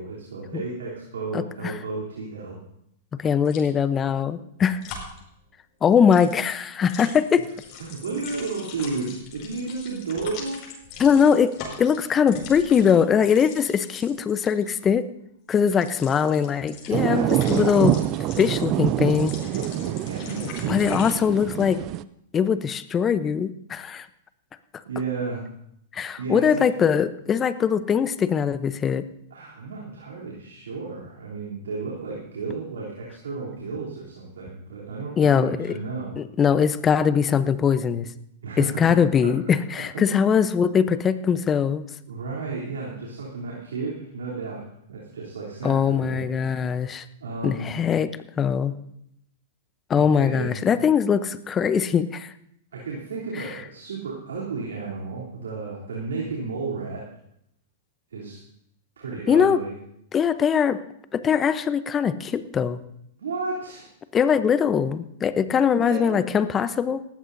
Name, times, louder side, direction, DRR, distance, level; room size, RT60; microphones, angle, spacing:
voice 1, 0.0-2.6 7.8-10.6 17.0-17.6 19.0-21.0 24.8-25.4 26.2-26.7 29.3-36.1 38.4-39.3 39.9-40.2 42.1-44.6 44.9-46.3 47.2-47.7 49.9-50.5 52.7-57.1 58.1-58.4 59.0-59.7 63.2-63.9 65.4-66.2, right 4 dB, 85° right, -5 dB, 3.4 m, -33 dB
voice 2, 1.3-1.7 3.2-4.8 5.8-7.5 11.0-15.0 15.5-17.9 18.4-19.3 20.7-21.8 22.3-24.1 25.9-29.1 35.2-35.7 36.2-38.1 38.6-41.8 45.6-47.0 47.4-48.1 48.4-48.7 49.9-52.3 59.3-59.6 60.1-60.8 61.1-62.8 64.1-67.0, left 7 dB, 25° left, 13 dB, 0.8 m, -21 dB
sound 1, 3.4-3.7 4.8-5.2 6.0-14.8 15.5-21.1, left 5 dB, 45° left, 5.6 m, -41 dB
sound 2, 16.9-22.0, right 14 dB, 40° right, 0.5 m, -26 dB
19.0 x 14.5 x 2.7 m, 0.75 s
hypercardioid pair, 115°, 0 cm